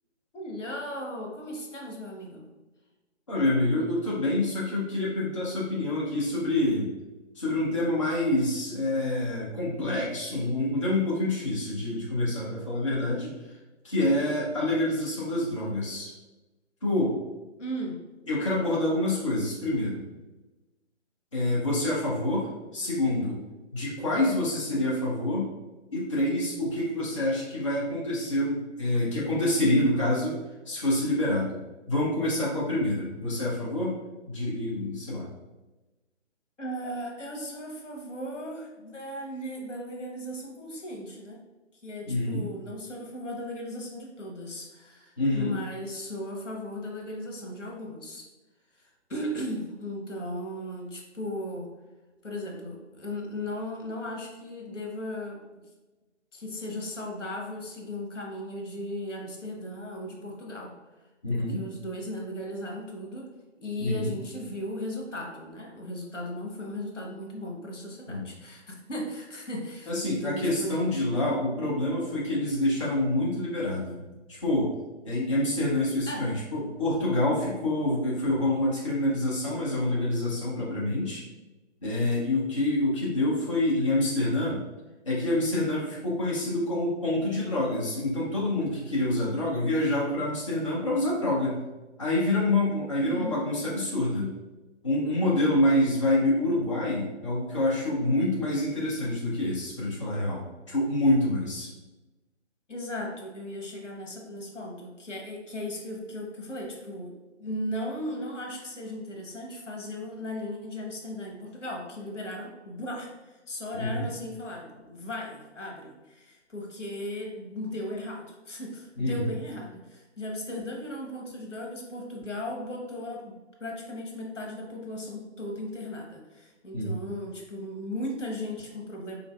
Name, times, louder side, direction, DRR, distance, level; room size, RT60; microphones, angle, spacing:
voice 1, 0.3-2.5 17.6-18.0 36.6-41.4 41.8-48.3 48.8-48.9 49.1-51.7 52.2-55.4 56.3-60.7 61.3-63.3 63.6-71.3 76.1-76.3 93.0-93.4 102.7-107.1 107.4-129.2, left 1 dB, 85° left, 0 dB, 1.0 m, -37 dB
voice 2, 3.3-6.9 7.4-13.3 13.8-16.1 16.8-17.2 18.3-20.0 21.3-23.4 23.7-25.5 25.9-30.4 30.7-31.6 31.9-34.0 34.3-35.3 42.1-42.4 45.2-45.6 61.2-61.6 63.8-64.1 68.1-68.2 69.9-74.0 74.3-74.7 75.1-81.2 81.8-84.6 85.0-91.6 92.0-94.3 94.8-101.7 113.7-114.1 119.0-119.3 126.7-126.9, left 1 dB, 25° left, -6 dB, 0.5 m, -27 dB
3.9 x 2.5 x 2.2 m, 1.1 s
figure-of-eight pair, 150°, 36 cm